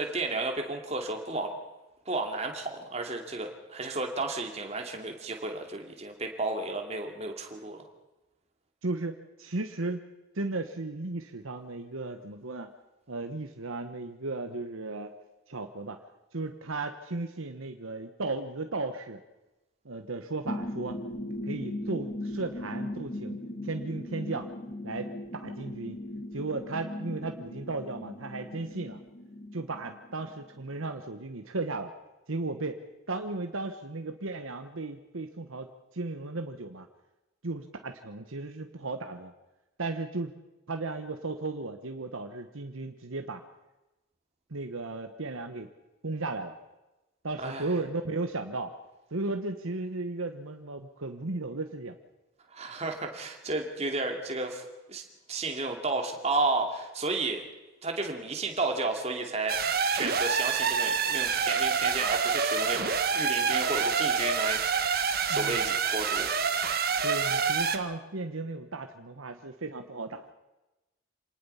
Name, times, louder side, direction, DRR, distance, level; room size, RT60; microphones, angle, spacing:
voice 1, 0.0-1.5 2.1-7.8 47.4-47.7 52.5-55.0 55.3-57.4 57.8-64.6 65.3-66.3, right 3 dB, 30° right, 3 dB, 2.6 m, -32 dB
voice 2, 8.8-10.0 10.3-12.7 13.1-15.1 15.5-16.0 16.3-19.2 19.8-21.0 21.4-23.4 23.6-24.5 24.8-25.1 25.4-26.0 26.3-29.0 29.5-31.9 32.3-32.8 33.1-36.9 37.4-39.3 39.8-40.4 40.7-43.4 44.5-45.7 46.0-46.6 47.2-48.7 49.1-52.0 65.3-65.7 67.0-70.3, right 3 dB, 80° right, 6 dB, 1.2 m, -35 dB
sound 1, 20.5-30.9, left 1 dB, 35° left, 1.2 m, -38 dB
sound 2, 59.5-67.8, right 6 dB, 45° right, 1.3 m, -27 dB
26.5 x 19.0 x 5.7 m, 1.0 s
head